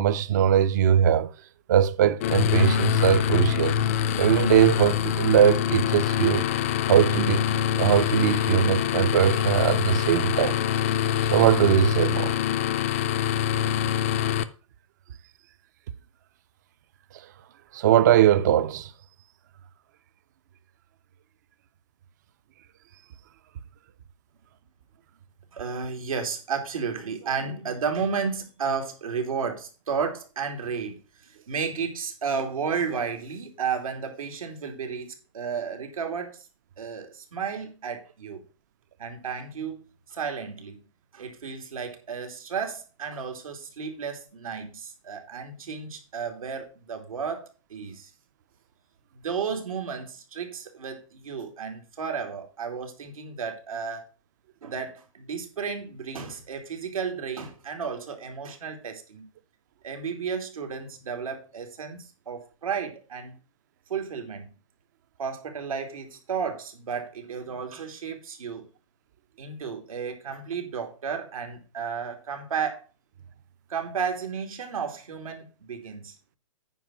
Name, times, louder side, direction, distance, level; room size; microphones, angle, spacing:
voice 1, 0.0-1.3 1.7-3.8 4.2-6.5 6.9-10.6 11.3-12.3 17.7-18.9, right 10 dB, 35° right, 0.5 m, -21 dB
sound 1, 2.2-14.4, left 9 dB, 25° left, 0.4 m, -25 dB
voice 2, 25.5-35.1 35.3-36.4 36.8-38.4 39.0-39.8 40.1-40.8 41.1-48.1 49.1-54.1 54.6-59.2 59.8-63.3 63.9-64.5 65.2-68.7 69.4-72.8 73.7-76.2, right 6 dB, 85° right, 2.9 m, -33 dB
9.2 x 5.3 x 6.0 m
hypercardioid pair, 165°, 17 cm